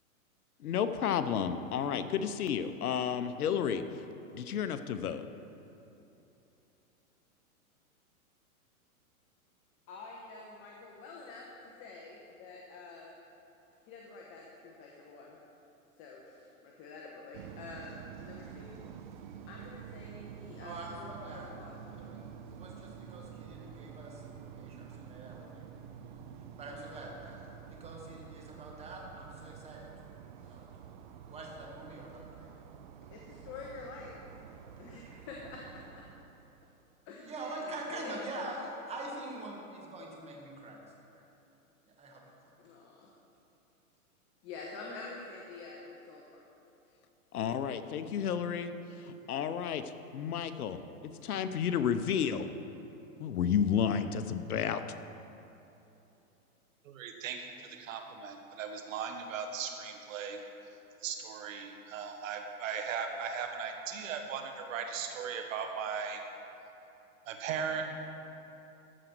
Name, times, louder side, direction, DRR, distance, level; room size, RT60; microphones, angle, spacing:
voice 1, 0.6-3.8 4.3-5.2 47.3-48.7 49.0-50.8 51.2-52.5 53.2-54.8, left 8 dB, 80° left, 11 dB, 0.8 m, -31 dB
voice 2, 9.9-13.1 13.9-15.4 16.0-18.9 19.5-21.7 30.4-30.6 33.1-34.2 34.8-36.0 37.1-37.3 37.6-38.3 42.6-43.1 44.4-46.4, left 4 dB, 30° left, -1 dB, 1.1 m, -47 dB
sound 1, 17.3-36.8, right 8 dB, 35° right, 0.4 m, -49 dB
voice 3, 20.6-21.5 21.8-25.6 26.0-26.3 26.6-27.4 27.7-30.1 30.5-32.5 37.2-40.9 41.2-41.3 41.9-42.2 43.0-43.1, right 2 dB, 15° right, -1 dB, 1.6 m, -44 dB
voice 4, 56.8-60.4 61.0-66.2 67.3-67.8, right 6 dB, 60° right, 4 dB, 1.4 m, -38 dB
14.0 x 5.0 x 6.0 m, 3.0 s
hypercardioid pair, 135°, 44 cm